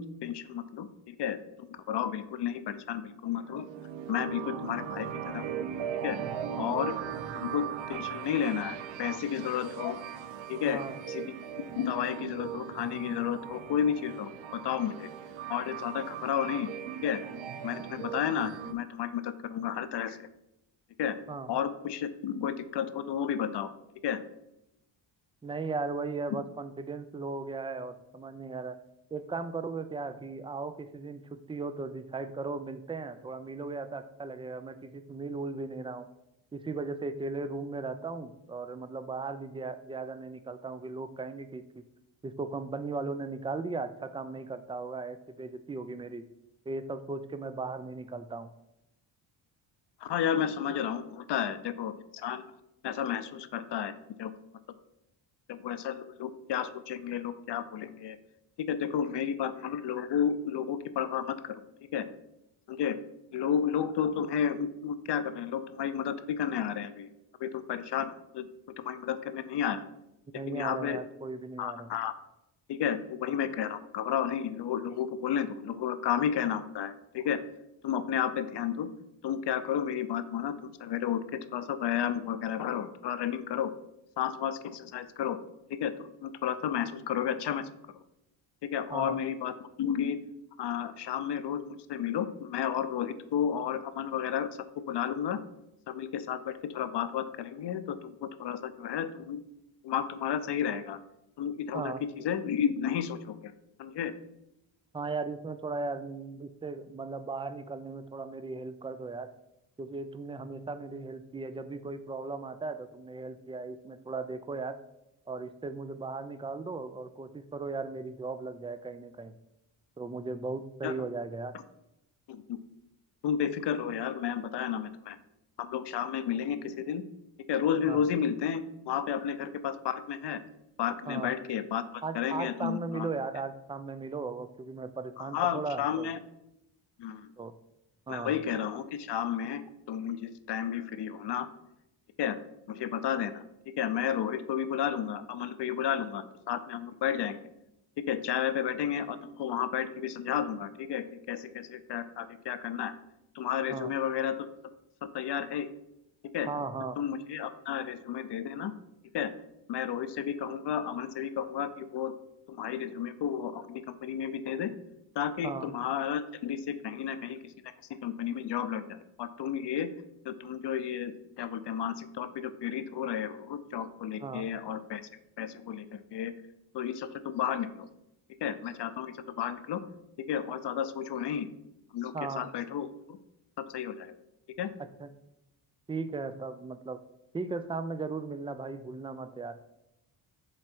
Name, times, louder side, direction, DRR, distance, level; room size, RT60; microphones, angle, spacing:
voice 1, 0.0-3.6 4.1-5.5 6.0-6.2 6.6-7.0 7.3-10.0 10.5-11.3 11.7-15.1 15.5-16.7 17.0-17.2 17.6-20.3 21.0-21.2 21.5-23.7 24.0-24.2 50.0-52.4 52.8-53.9 54.2-54.3 55.5-58.2 58.7-61.6 61.9-62.0 62.7-63.0 63.3-67.1 67.4-68.5 68.8-69.8 70.5-71.0 71.6-72.1 72.7-77.4 77.8-78.9 79.2-83.7 84.2-85.4 85.7-87.7 88.6-90.2 90.6-94.5 94.9-95.4 95.9-99.4 99.8-101.0 101.4-103.5 103.8-104.1 120.8-120.9 122.3-122.6 123.2-125.2 125.6-127.0 127.5-130.4 130.8-133.1 135.2-136.2 137.0-137.3 138.1-139.6 139.9-141.5 142.2-142.4 142.7-143.4 143.8-147.4 148.1-152.9 153.3-154.4 155.1-155.7 156.3-156.5 157.0-158.7 159.1-159.3 159.7-162.1 162.5-164.7 165.2-167.5 167.9-169.9 170.2-175.0 175.4-176.3 176.7-177.9 178.4-179.8 180.3-181.5 181.9-183.2 183.7-184.2 184.6-184.7, left 9 dB, 55° left, 12 dB, 0.7 m, -32 dB
sound 1, 3.3-18.7, right 9 dB, 65° right, 0.6 m, -39 dB
voice 2, 10.6-11.0 21.3-21.5 25.4-28.8 29.1-36.0 36.5-41.6 42.2-46.3 46.7-48.5 70.3-71.9 88.9-89.2 101.7-102.0 104.9-109.3 109.8-114.8 115.3-119.4 120.0-121.5 127.9-128.0 131.1-131.3 132.0-136.1 137.4-137.5 138.1-138.4 153.7-153.9 156.4-157.0 165.4-165.7 174.2-174.4 182.1-182.5 185.0-185.1 185.9-187.0 187.3-189.6, right 3 dB, 10° right, 11 dB, 0.3 m, -37 dB
7.8 x 3.2 x 4.4 m, 0.87 s
cardioid pair, 70°, 49 cm